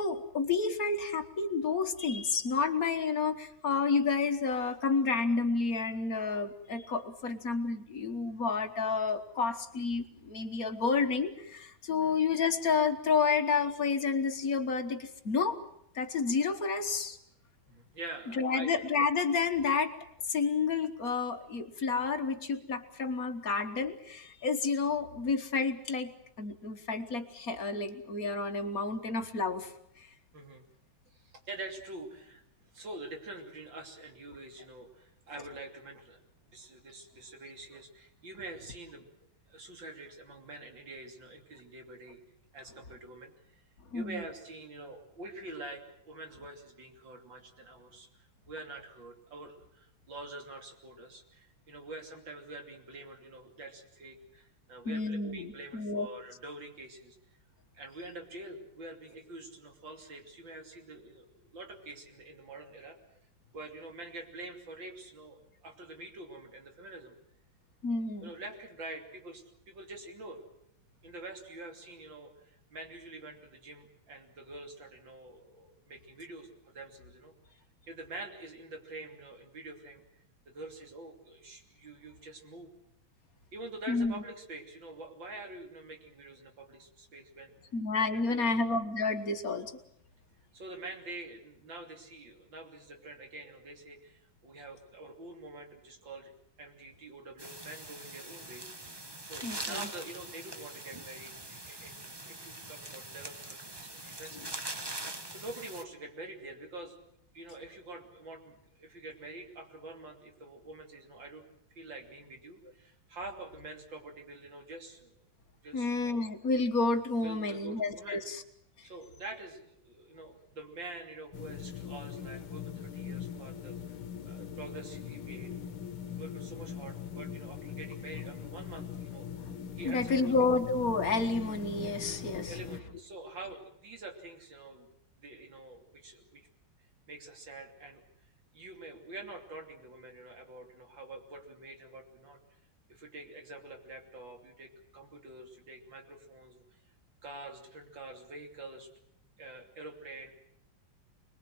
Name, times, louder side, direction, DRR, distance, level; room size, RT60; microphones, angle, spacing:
voice 1, 0.0-15.6 15.9-17.2 18.3-19.9 20.3-26.1 26.4-29.7 30.0-30.1 43.9-44.2 54.8-56.1 67.8-68.3 83.9-84.1 87.7-89.7 99.4-99.9 115.7-118.4 118.8-118.9 129.4-129.5 129.8-132.6, left 4 dB, 45° left, 8 dB, 1.7 m, -30 dB
voice 2, 17.7-18.7 30.3-30.6 31.1-36.2 36.5-39.1 39.5-42.2 42.5-43.6 43.9-57.4 57.7-63.0 63.5-67.1 68.2-70.4 71.0-80.0 80.5-82.7 83.5-87.5 88.0-88.5 90.5-96.3 96.6-98.7 99.2-104.4 105.3-107.0 107.3-111.5 111.7-115.2 115.6-116.2 117.2-118.2 118.8-124.0 124.2-125.5 126.2-129.3 129.7-130.3 132.5-134.9 135.2-136.5 137.1-142.6 142.9-146.8 147.2-148.9 149.4-150.3, right 2 dB, 65° right, 3 dB, 3.7 m, -46 dB
sound 1, 97.4-105.8, right 2 dB, 15° right, 1.0 m, -43 dB
sound 2, 121.3-132.8, left 8 dB, 85° left, 2.1 m, -41 dB
25.5 x 21.5 x 7.7 m, 0.73 s
omnidirectional pair, 2.2 m